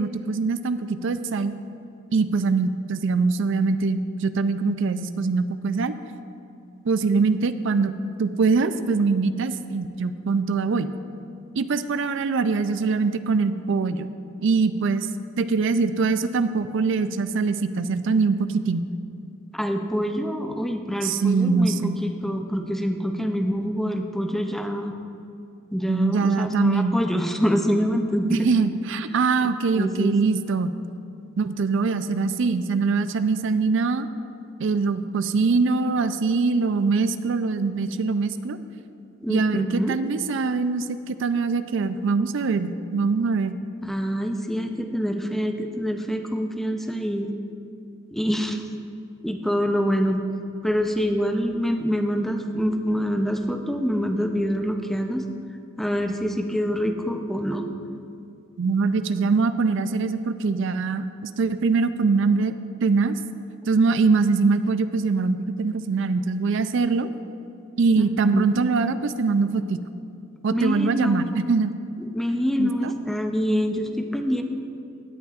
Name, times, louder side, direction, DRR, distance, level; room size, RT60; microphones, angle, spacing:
voice 1, 0.0-1.5 2.1-6.0 6.9-7.9 8.2-10.9 11.6-14.1 14.4-15.1 15.4-18.9 21.0-22.0 25.9-27.0 28.2-30.7 31.4-34.1 34.6-38.6 39.3-43.6 58.6-62.5 62.8-63.2 63.7-67.1 67.8-69.8 70.4-71.7 72.6-72.9, right 4 dB, 60° right, 11 dB, 0.4 m, -23 dB
voice 2, 19.5-24.9 25.7-28.5 29.7-30.2 39.2-40.0 43.8-47.3 48.1-48.6 49.2-50.2 50.6-55.2 55.8-57.6 68.0-68.5 70.5-71.4 72.1-74.4, equal, ahead, 4 dB, 0.5 m, -25 dB
16.5 x 8.6 x 2.5 m, 2.6 s
head